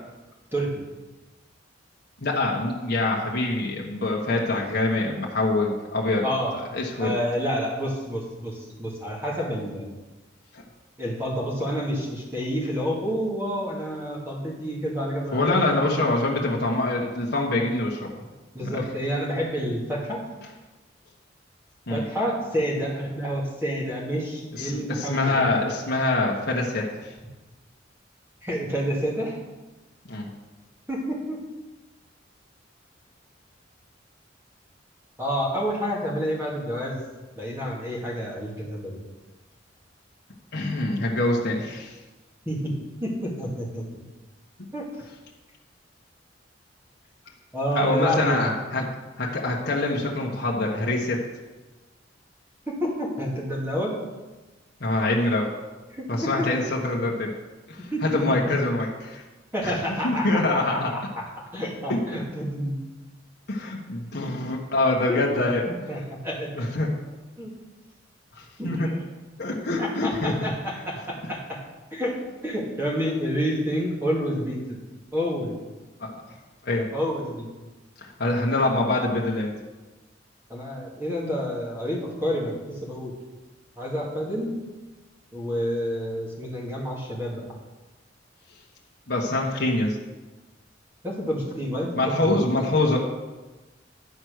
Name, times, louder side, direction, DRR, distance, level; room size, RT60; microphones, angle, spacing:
voice 1, 2.2-6.3 6.5-7.1 10.5-10.6 15.3-18.1 18.6-18.8 21.9-22.0 24.5-27.1 30.1-30.3 40.5-42.0 47.7-48.9 49.2-51.2 54.8-55.5 56.1-57.3 57.7-59.2 59.6-60.9 61.9-62.0 63.5-65.7 66.5-66.9 68.4-68.9 69.4-70.4 76.0-76.1 76.6-76.9 78.0-79.5 89.1-90.0 92.0-93.0, left 2 dB, 60° left, -2 dB, 1.2 m, -25 dB
voice 2, 6.2-6.5 7.0-9.9 11.0-15.6 18.5-20.3 21.9-25.4 28.4-29.4 30.9-31.4 35.2-37.0 37.4-39.0 42.5-42.7 43.0-43.8 44.7-44.9 47.5-48.4 52.7-53.9 55.9-56.5 57.8-58.6 59.5-61.2 61.5-62.8 65.1-65.2 65.7-66.5 67.4-67.5 68.6-68.7 69.8-71.6 71.9-72.2 72.4-74.8 75.1-75.6 76.9-77.5 80.5-83.1 83.8-84.5 85.3-87.4 91.0-92.4, equal, 15° right, -4 dB, 2.1 m, -29 dB
10.5 x 4.7 x 6.4 m, 1.2 s
head